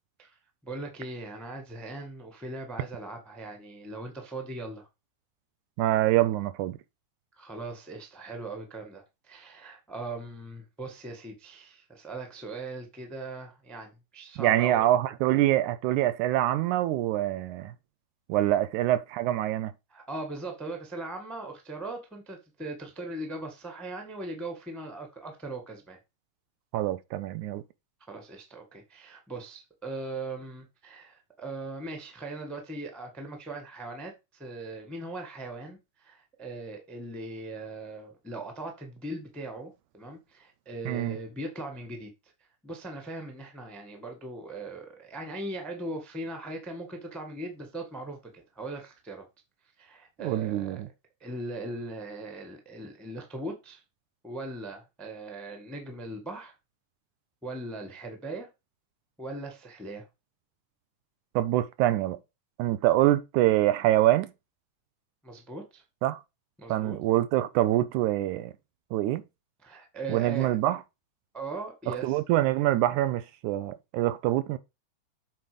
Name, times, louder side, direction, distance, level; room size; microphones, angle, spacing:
voice 1, 0.6-4.9 7.3-14.9 19.9-26.0 28.1-42.1 42.6-49.3 49.8-50.8 51.2-53.8 54.2-56.5 57.4-58.5 59.2-60.0 65.2-65.8 66.6-67.0 69.6-70.6 71.3-72.2, right 2 dB, ahead, 0.6 m, -39 dB
voice 2, 5.8-6.8 14.4-17.7 18.3-19.7 26.7-27.6 40.9-41.2 50.2-50.8 61.4-62.2 62.6-64.3 66.0-66.2 66.7-68.5 68.9-69.2 70.1-70.8 71.9-74.6, right 14 dB, 80° right, 1.9 m, -25 dB
7.6 x 4.5 x 5.1 m
omnidirectional pair, 3.7 m